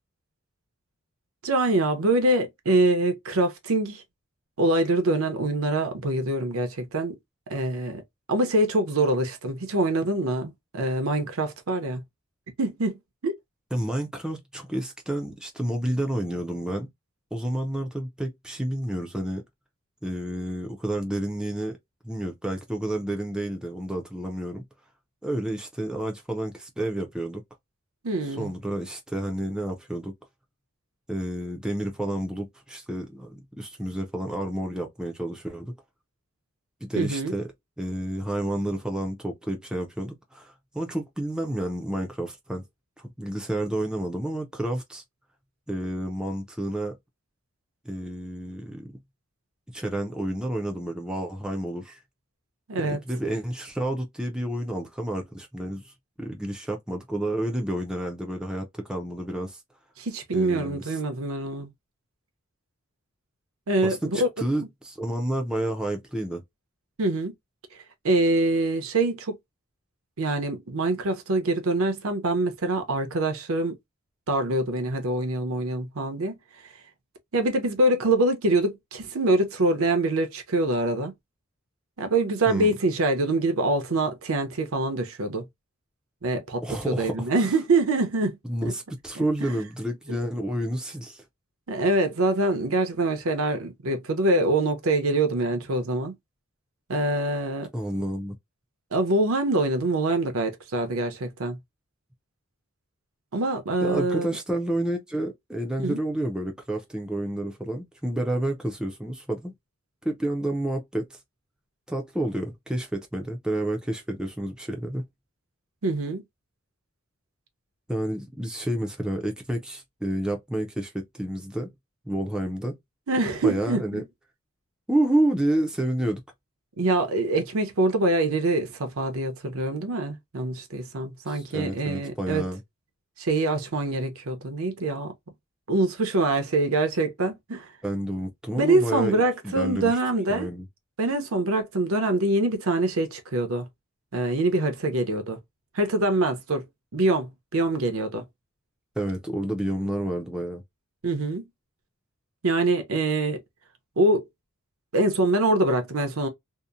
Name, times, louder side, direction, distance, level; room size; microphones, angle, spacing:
voice 1, 1.4-4.0 4.6-7.1 7.5-8.0 8.3-12.0 12.6-13.3 28.0-28.5 37.0-37.3 52.7-53.0 60.0-61.7 63.7-64.3 67.0-67.3 68.0-69.4 70.2-73.8 74.3-76.4 77.3-81.1 82.0-85.4 86.2-88.4 89.2-89.6 91.7-96.1 96.9-97.7 98.9-101.6 103.3-104.3 105.8-106.0 115.8-116.2 123.1-123.8 126.8-132.5 133.2-135.1 135.7-137.7 138.6-140.5 141.0-143.7 144.1-145.4 145.7-146.6 146.9-148.2 151.0-151.4 152.4-153.4 154.0-154.2 154.9-156.3, right 2 dB, 75° right, 0.7 m, -24 dB
voice 2, 13.7-16.9 17.3-19.4 20.0-21.8 22.0-24.6 25.2-27.4 28.4-30.1 31.1-35.7 36.8-37.5 37.8-42.6 43.0-45.0 45.7-47.0 47.8-49.0 49.7-52.0 52.8-55.9 56.2-59.6 60.3-61.0 63.8-66.4 82.5-82.7 86.6-87.5 88.4-91.2 97.7-98.4 103.8-109.5 110.0-111.1 111.9-115.0 117.9-121.7 122.1-122.7 123.4-124.0 124.9-126.2 131.3-132.6 137.8-139.9 140.3-140.6 149.0-150.6, right 1 dB, 5° right, 0.4 m, -30 dB
2.8 x 2.0 x 2.4 m
head